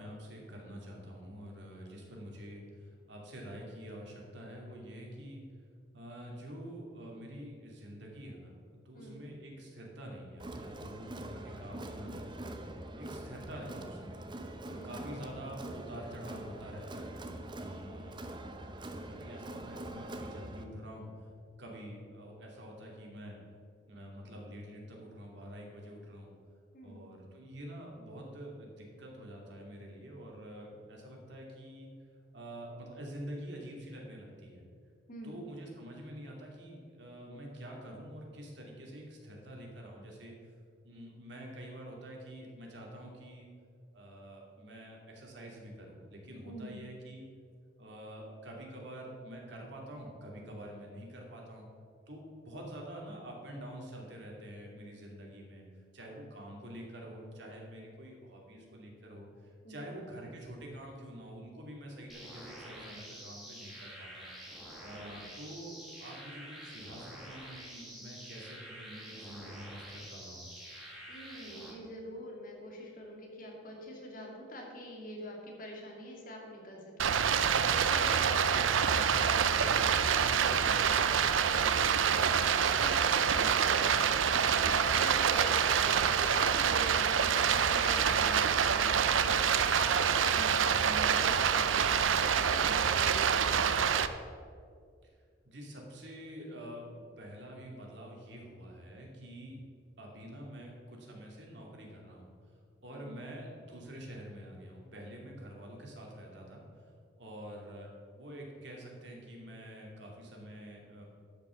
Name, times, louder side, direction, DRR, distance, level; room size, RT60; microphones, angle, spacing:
voice 1, 0.0-5.4 5.9-8.6 8.8-14.2 14.7-17.3 17.5-21.1 21.6-23.4 23.9-26.3 26.8-31.9 32.3-34.7 35.2-40.4 40.8-43.5 43.9-47.2 47.8-51.7 52.1-55.6 55.9-64.3 64.8-70.4 84.9-85.1 95.0-95.1 95.4-99.6 100.0-102.3 102.8-106.6 107.2-111.0, equal, 65° right, -1 dB, 2.5 m, -47 dB
Crowd, 10.4-20.6, right 1 dB, 25° right, 0.7 m, -44 dB
voice 2, 26.7-27.0 35.1-35.4 46.5-46.7 59.6-59.9 64.9-65.3 71.1-77.3 77.6-84.1 84.6-93.9 102.9-103.2, left 1 dB, 45° left, -1 dB, 2.4 m, -44 dB
sound 1, 62.1-71.7, equal, ahead, 2.1 m, -48 dB
Stream, 77.0-94.1, right 7 dB, 90° right, 0.6 m, -27 dB
12.0 x 6.0 x 7.1 m, 2.2 s
head